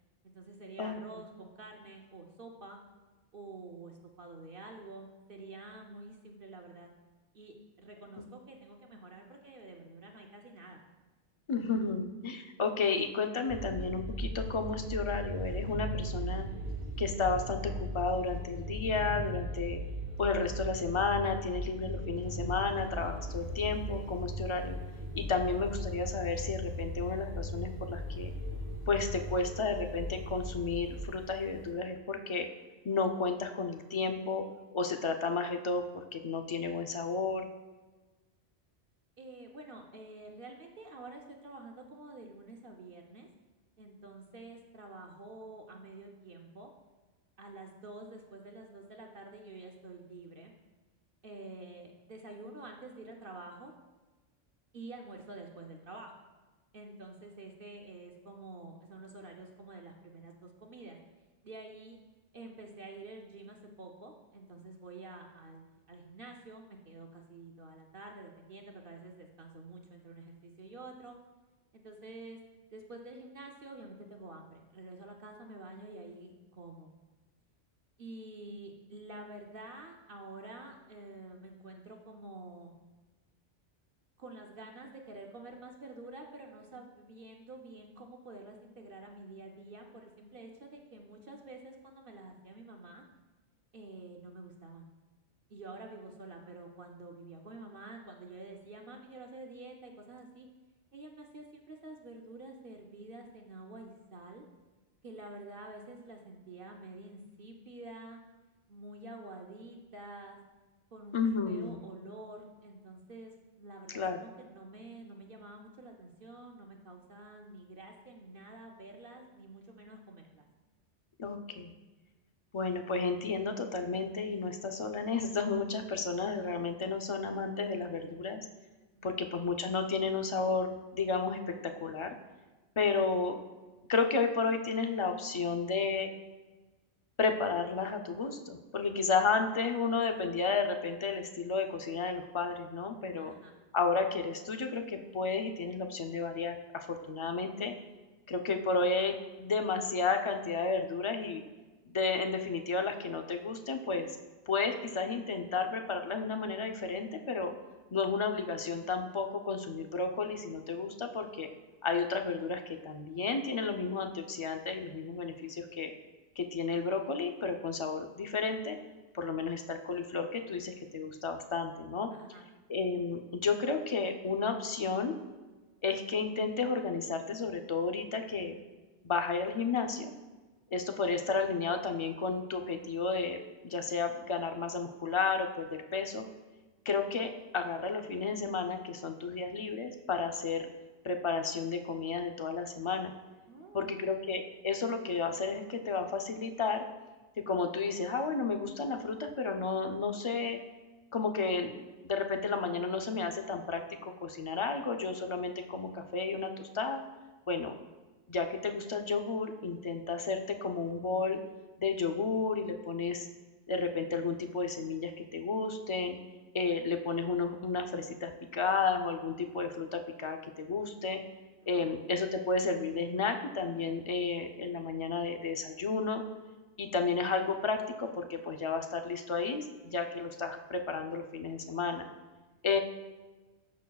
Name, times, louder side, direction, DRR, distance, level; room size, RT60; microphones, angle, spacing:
voice 1, 0.2-2.8 3.3-6.9 7.3-10.8 39.2-43.3 43.8-46.7 47.4-50.5 51.2-53.7 54.7-56.1 56.7-61.0 61.4-62.0 62.3-71.2 71.7-72.4 72.7-76.9 78.0-82.7 84.2-93.0 93.7-94.9 95.5-100.5 100.9-104.4 105.0-108.2 108.7-110.4 110.9-120.5 129.0-129.3 132.8-133.0 143.2-143.6 172.1-172.5 193.5-194.1 221.6-221.9, right 2 dB, 55° right, 1 dB, 0.8 m, -48 dB
voice 2, 11.5-16.5 17.0-19.8 20.2-24.8 25.1-28.3 28.9-32.5 32.8-34.4 34.7-37.5 111.1-111.9 113.9-114.2 121.2-121.7 122.5-128.4 129.0-131.5 131.8-132.2 132.8-133.4 133.9-136.1 137.2-143.3 143.7-147.7 148.3-151.4 151.9-154.1 154.5-157.5 157.9-161.5 161.8-165.9 166.4-168.8 169.1-172.1 172.7-175.2 175.8-178.6 179.0-180.1 180.7-183.4 183.6-186.3 186.9-190.7 191.0-193.1 193.7-196.8 197.4-200.6 201.1-201.7 202.0-207.0 207.5-207.8 208.3-211.4 211.8-213.3 213.7-216.2 216.5-221.2 221.7-226.2 226.8-232.1 232.6-232.8, left 4 dB, 40° left, 5 dB, 0.4 m, -32 dB
sound 1, 13.5-31.1, right 1 dB, 35° right, 1.3 m, -38 dB
sound 2, 23.3-31.7, left 5 dB, 20° left, 1.2 m, -46 dB
14.0 x 6.3 x 2.3 m, 1.2 s
omnidirectional pair, 1.2 m